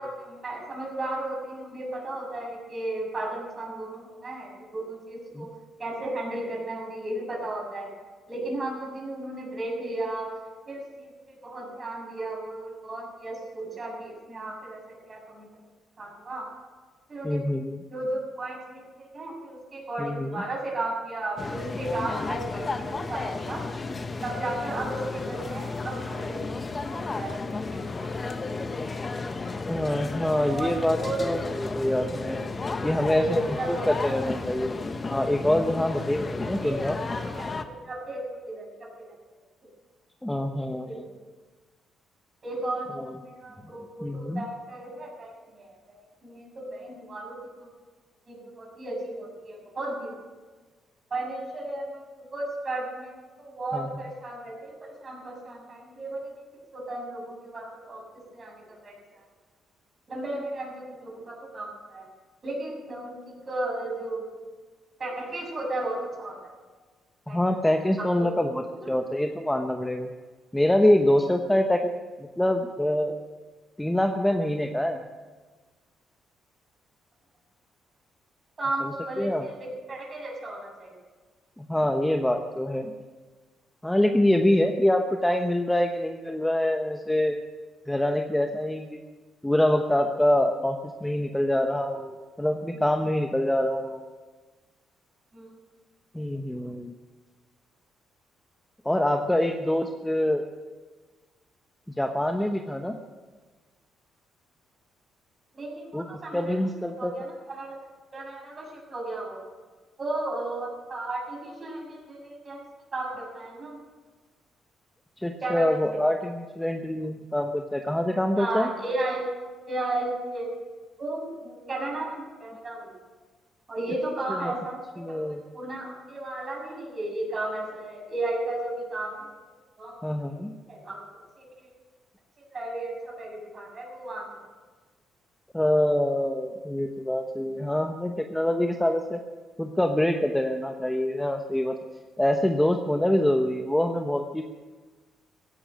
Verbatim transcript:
मैं समझदार होती हूँ, मुझे पता होता है कि फ़ायदा-नुकसान दोनों होना है, तो दोनों चीज़ को कैसे हैंडल करना है, मुझे ये भी पता होता है। लेकिन हाँ, कुछ दिन उन्होंने ब्रेक लिया, फिर उस चीज़ पे बहुत ध्यान दिया, उन्होंने गौर किया, सोचा कि इसमें आखिर ऐसा क्या कमी का नुकसान हुआ। फिर हुँ, उन्हें हुँ। जो-जो पॉइंट्स लिख लिए गए, फिर उसके हुँ, अकॉर्डिंग हुँ। दोबारा से काम किया, फिर उसके डाउन लाइन वर्ज़न में अच्छा लगा, तब जाकर अब वो ये करते हैं, अब हाँ, हाँ, ये बात तो सही आपने कि हमें ऐसे इम्प्रूव करते रहना चाहिए। हाँ, एक और हाँ, बताइए, बताइए बोल रहे आप? अपडेट होते रहते अपडेट हाँ, हाँ। एक और हाँ। मेरा तो वो हुँ, तो हुँ। बैंक का है, बैंक में है। बैंक में तो बैंक वालों की तो ये बहुत ही अजीब होती है, बहुत भीड़ होती है। फाइनेंशियल ईयर में सुबह स्टार्ट में तो हाँ, बहुत हाँ। परेशान रहते हैं, परेशान-परेशान, टाइम टेबल ही नहीं फिक्स होता है इन लोगों के वापस ऑफ़िस से आने का, बैंक से आने का। लंबे-लंबे टाइम तक इन लोगों का तो काम होता है। लेकिन अ, इनका जो पैकेज होता है, बहुत अच्छा होता है। हाँ, पैकेज पैकेज तो उन लोग का बहुत अच्छा होता है, ये तो मानना पड़ेगा। मेरा भी एक दोस्त है, उसका भी पैकेज मतलब अ, तीन लाख रुपए महीने का है। काम समझ तो सकते हैं भले से आप? लेकिन पैकेज अच्छा होना चाहिए। हाँ, ये बात तो है। हाँ, लेकिन ये भी है कि आपको टाइम मिल रहा है कि नहीं मिल रहा है, वैसे घर आने के लिए ऐसा नहीं कि पूरा वक़्त आपका ऑफ़िस में ही निकल जा रहा हो, मतलब अपने काम में ही निकल जा रहा हो। हुँ। हुँ, हुँ। और आपका एक दोस्त जापान में भी था ना? लेकिन वो वो तो उसका कनाडा भी में शिफ्ट हो निकलता गया था। ना, कनाडा कनाडा में शिफ्ट हो गया वो। वो अ, आर्टिफ़िशियल इंटेलिजेंस पे काम करता है ना, अच्छा, अच्छा, कनाडा वो से। आर्टिफ़िशियल इंटेलिजेंस पे काम करता है। कहाँ से काम करता हाँ, है? एआई एआई पे वो कनाडा में है, कनाडा में। और ये तो अच्छा, काम ऐसा है कि कभी अच्छा। होना होने वाला ही नहीं है, ये काम ऐसा है, एआई का जो भी काम है, बहुत हाँ, हाँ। है काम, अच्छी भी अच्छी सैलरी, अच्छा पैकेज दिखा रहा है, वो वहाँ से हाँ, ये तो बात सही है। हाँ, हमें टेक्नोलॉजी के साथ ऐसे खुद को अपग्रेड करते रहना चाहिए ना, सही बात है। ऐसे दोस्त होना भी ज़रूरी है, वो हमें बहुत चीज़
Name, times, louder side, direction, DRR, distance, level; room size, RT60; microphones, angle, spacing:
voice 1, 0.0-5.5 5.8-7.9 8.3-10.4 10.7-15.5 16.0-16.5 17.1-17.4 17.9-23.6 24.2-28.7 30.5-31.2 33.1-34.2 36.4-36.8 37.2-39.1 40.6-41.1 42.4-45.8 46.2-47.7 48.3-50.1 51.1-56.2 56.7-59.2 60.1-62.1 62.4-64.3 65.0-66.5 67.3-67.4 68.0-68.3 78.6-80.9 95.3-95.5 105.5-106.5 107.0-107.8 108.1-109.4 110.0-112.6 112.9-113.8 115.4-116.0 118.4-119.3 119.6-120.5 121.0-122.9 123.7-129.3 129.8-130.0 130.7-131.0 131.4-131.7 132.5-134.3, right 2 dB, 35° right, 0 dB, 6.8 m, -34 dB
voice 2, 17.2-17.8 20.0-20.4 29.7-32.4 32.8-34.7 35.1-36.9 40.2-40.9 43.1-43.2 44.0-44.4 53.7-53.9 67.3-70.1 70.5-71.9 72.2-73.1 73.8-75.0 78.8-78.9 79.2-79.5 81.6-82.9 83.8-87.4 87.9-89.0 89.4-94.1 96.1-96.9 98.8-100.5 102.0-103.0 105.9-106.0 106.3-107.3 115.2-118.7 124.3-124.5 125.0-125.4 130.0-130.5 135.5-139.2 139.6-141.8 142.2-144.4, left 1 dB, 5° left, 4 dB, 1.0 m, -25 dB
sound 1, 21.4-37.6, left 3 dB, 30° left, 1.1 m, -33 dB
15.5 x 11.0 x 7.7 m, 1.4 s
cardioid pair, 90°, 0 cm